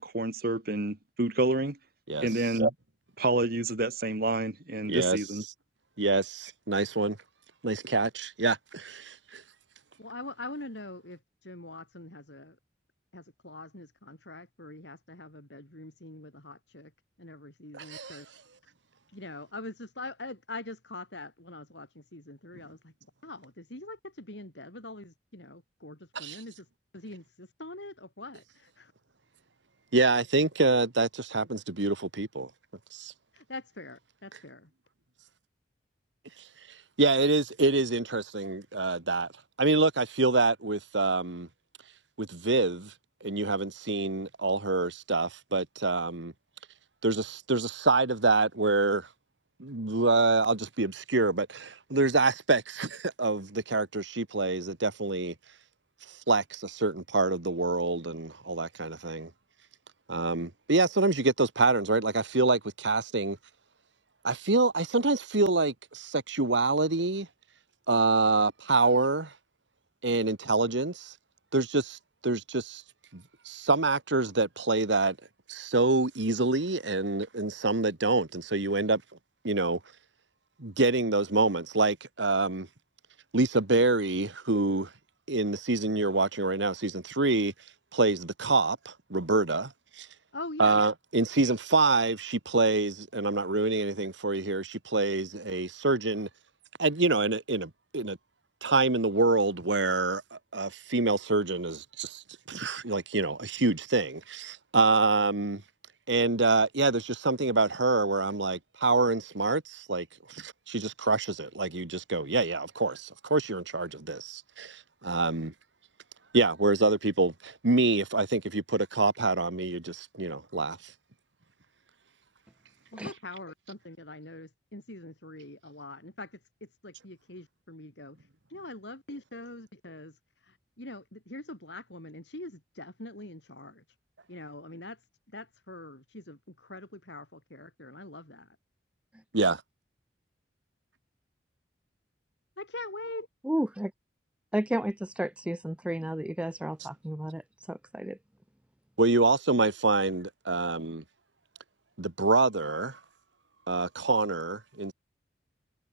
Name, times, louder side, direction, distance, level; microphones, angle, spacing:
voice 1, 0.0-1.8 2.2-2.7 3.2-5.4, right 2 dB, 55° right, 2.0 m, -28 dB
voice 2, 4.8-5.2 6.0-7.2 7.6-9.4 17.7-18.2 26.2-26.4 29.9-32.5 32.9-33.1 37.0-39.3 39.6-41.5 42.2-42.9 43.2-46.3 47.0-49.1 49.6-55.3 56.3-59.3 60.1-63.4 64.2-67.3 67.9-69.3 70.0-71.1 71.5-72.0 72.2-72.8 73.1-75.2 75.5-79.0 79.4-79.8 80.6-82.7 83.3-84.9 85.3-87.5 87.9-89.7 90.0-90.1 90.6-96.3 96.8-98.2 98.6-105.6 106.1-115.5 116.3-120.8 139.3-139.5 149.0-151.0 152.0-153.0 153.7-154.9, right 3 dB, 85° right, 1.8 m, -26 dB
voice 3, 10.0-12.6 13.1-16.9 17.2-18.3 19.1-22.9 23.2-26.7 26.9-28.9 33.3-34.7 90.3-90.8 122.9-133.8 134.3-135.0 135.3-138.5 142.6-143.3, left 2 dB, 75° left, 7.2 m, -43 dB
voice 4, 143.5-143.9 144.5-147.4 147.7-148.2, right 1 dB, 5° right, 0.5 m, -32 dB
head